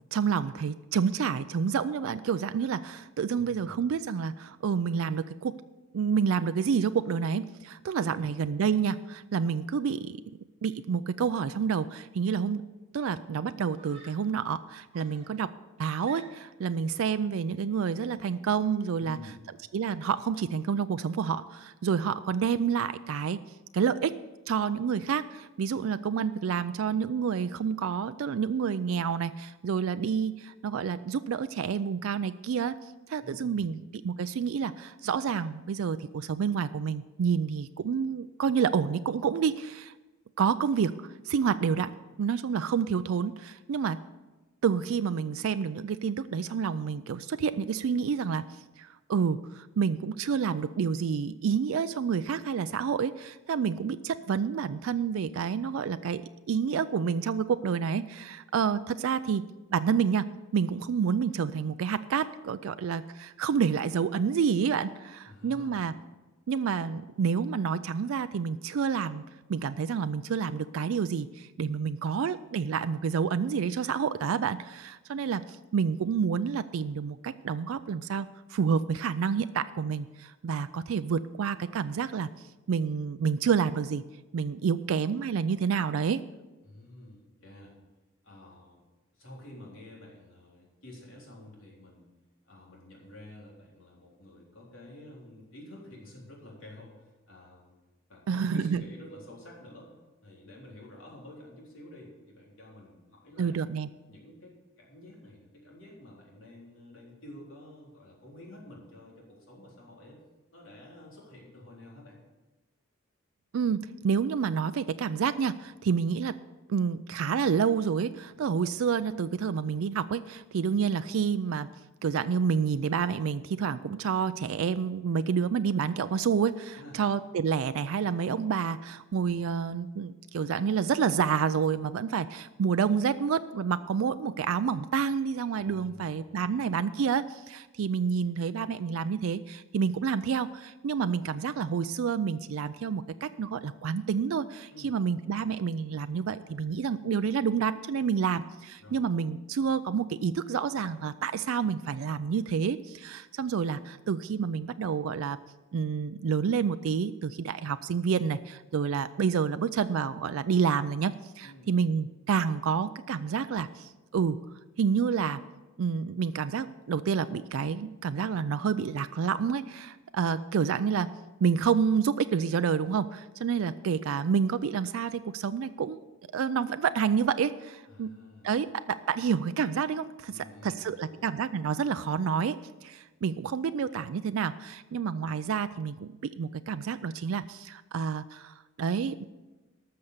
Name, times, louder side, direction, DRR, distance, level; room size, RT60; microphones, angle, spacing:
voice 1, 0.1-5.5 5.9-10.2 10.6-12.6 12.9-15.5 15.8-19.2 19.7-23.4 23.7-24.1 24.5-32.8 33.1-39.9 40.4-41.9 42.2-44.0 44.6-48.4 48.8-56.2 56.5-59.4 59.7-60.2 60.5-65.9 66.5-69.2 69.5-75.4 75.7-82.3 82.7-84.0 84.3-86.2 98.3-98.8 103.4-103.9 113.5-116.3 116.7-121.7 122.0-155.4 155.7-164.4 164.8-165.4 165.8-171.1 171.4-176.0 176.3-178.1 178.4-189.2, right 6 dB, 90° right, 12 dB, 0.4 m, -29 dB
voice 2, 3.4-3.8 8.1-8.3 19.0-19.4 33.2-33.8 65.2-65.9 86.6-87.7 88.2-88.8 89.1-92.1 92.4-97.7 98.1-100.0 100.2-103.6 104.1-110.2 110.5-112.2 126.8-127.0 135.6-136.6 144.7-145.0 148.8-149.0 161.4-161.8 177.9-178.5 180.2-181.3, left 1 dB, 70° left, -3 dB, 3.8 m, -49 dB
Screaming, 13.7-14.4 14.9-16.7, right 5 dB, 35° right, 1.5 m, -53 dB
12.5 x 6.7 x 6.6 m, 1.1 s
head